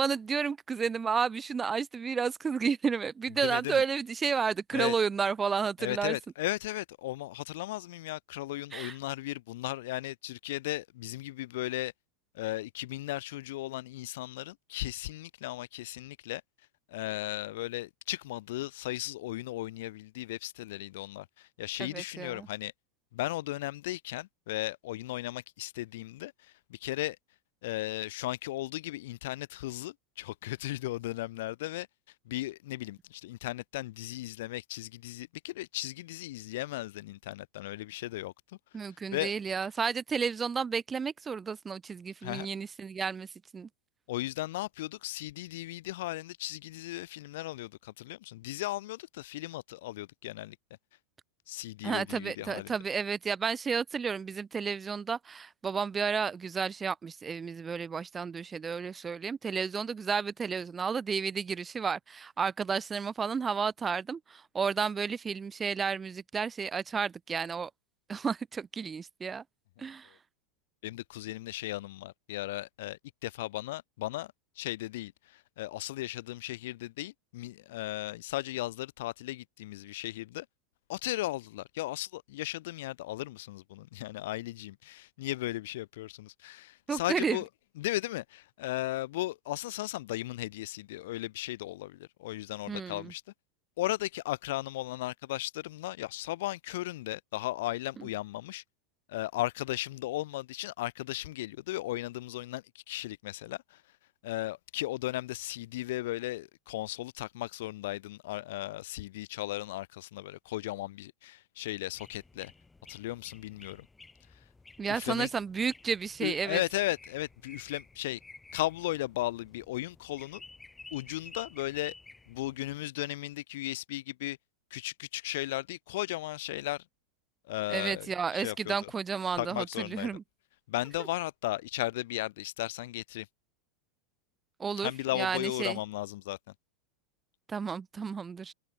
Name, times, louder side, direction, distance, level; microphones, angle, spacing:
voice 1, 0.0-6.2 8.7-8.9 21.8-22.5 38.7-43.7 51.8-67.7 68.1-69.4 69.8-70.1 86.9-87.4 92.7-93.1 114.8-116.6 127.7-129.7 129.9-130.2 134.6-135.8 137.5-138.5, right 6 dB, 15° right, 0.5 m, -32 dB
voice 2, 3.4-3.8 4.7-4.9 5.8-11.9 12.3-16.4 16.9-22.7 23.1-27.2 27.6-31.9 32.2-38.3 38.8-39.3 42.2-42.5 44.1-50.6 51.5-52.7 69.8-69.9 70.8-80.5 80.9-87.5 87.8-93.2 93.8-98.6 99.1-103.8 104.2-112.5 112.9-113.9 114.9-115.3 116.2-118.2 118.5-120.4 120.9-121.9 122.3-124.4 124.7-126.8 127.5-128.9 129.4-130.2 130.7-133.3 134.8-136.4, left 16 dB, 55° left, 1.0 m, -36 dB
sound 1, 111.9-122.8, left 3 dB, 10° left, 6.6 m, -53 dB
figure-of-eight pair, 90°, 0 cm